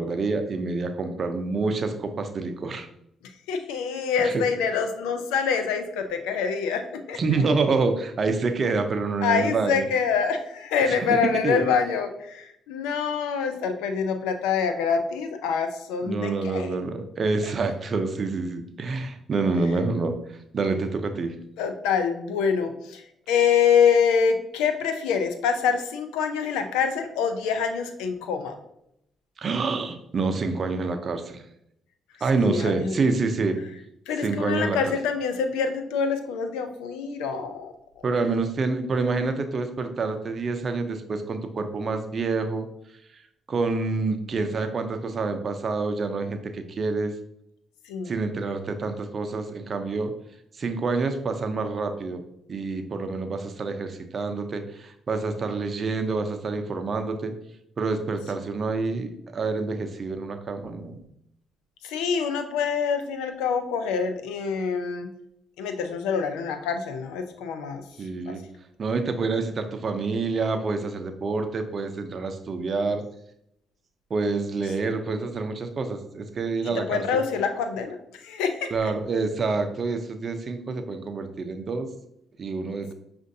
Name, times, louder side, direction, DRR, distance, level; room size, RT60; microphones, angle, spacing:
voice 1, 0.0-2.9 4.2-4.4 7.2-9.9 11.4-11.6 16.1-20.1 20.5-21.4 29.4-31.4 32.2-33.6 34.2-34.9 38.0-42.7 43.5-47.1 48.1-50.1 50.6-52.2 52.5-57.3 57.8-61.0 68.0-68.4 68.8-73.0 74.1-77.2 78.7-81.9 82.4-82.9, right 3 dB, 50° right, 6 dB, 0.6 m, -27 dB
voice 2, 3.5-7.2 9.2-16.8 21.6-23.0 23.3-28.6 32.4-33.0 34.1-37.7 47.9-48.1 61.8-65.1 65.6-67.8 68.3-68.4 76.6-78.9, left 6 dB, 85° left, 7 dB, 0.4 m, -25 dB
6.1 x 2.5 x 2.7 m, 0.77 s
supercardioid pair, 55°, 0 cm